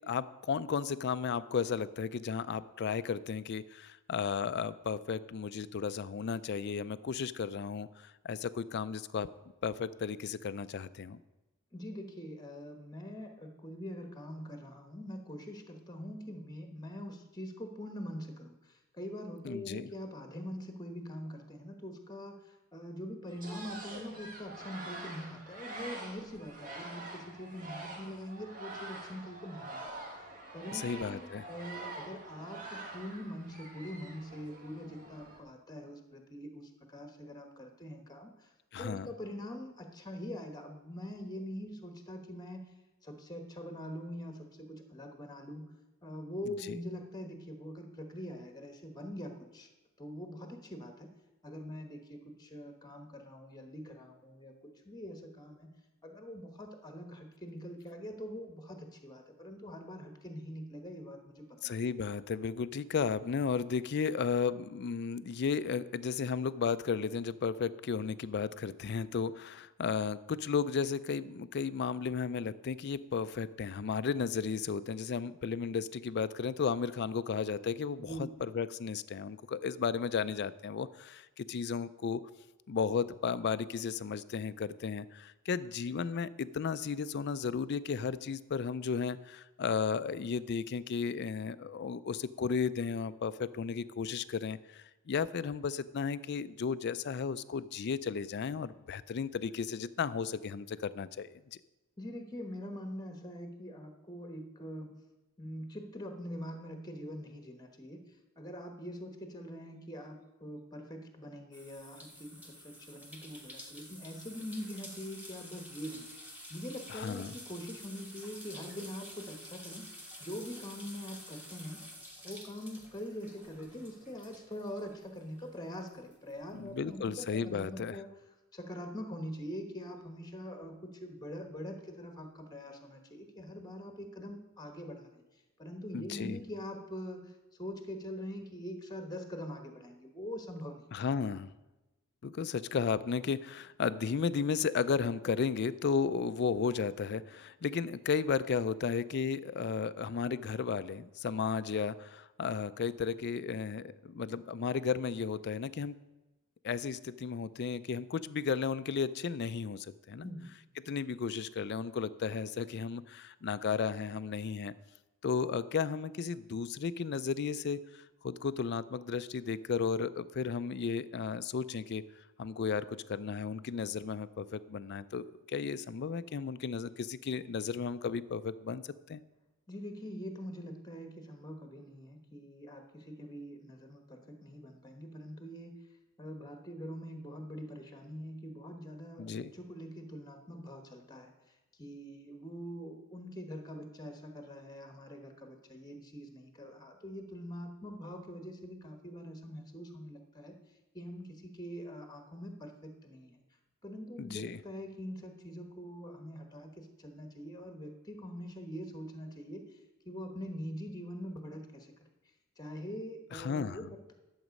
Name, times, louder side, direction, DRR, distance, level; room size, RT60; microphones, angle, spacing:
voice 1, 0.0-9.3 9.6-11.2 19.4-19.9 30.7-31.5 38.7-39.1 46.5-46.8 61.6-82.2 82.7-101.4 116.9-117.3 126.5-128.0 135.9-136.4 140.9-141.5 142.2-156.0 156.6-160.3 160.9-164.7 165.2-172.0 172.4-179.2 189.2-189.5 204.2-204.6 213.3-213.9, left 6 dB, 50° left, 16 dB, 0.4 m, -34 dB
voice 2, 11.7-22.4 22.7-29.8 30.5-38.5 38.8-42.7 43.0-45.6 46.0-49.7 50.0-51.1 51.4-55.7 56.0-61.7 78.0-78.3 102.0-104.9 105.4-108.1 108.4-116.1 116.5-119.9 120.2-121.8 122.2-128.1 128.5-135.2 135.6-137.3 137.6-140.8 160.2-160.5 179.7-185.8 186.2-191.3 191.8-200.6 200.9-203.4 203.8-209.6 210.0-211.9 212.6-214.1, equal, 20° left, 5 dB, 1.1 m, -44 dB
sound 1, 23.3-35.4, right 2 dB, 40° right, 1.7 m, -46 dB
sound 2, 111.5-125.6 125.9-127.1, equal, 10° right, 1.6 m, -50 dB
11.0 x 7.3 x 5.2 m, 1.0 s
head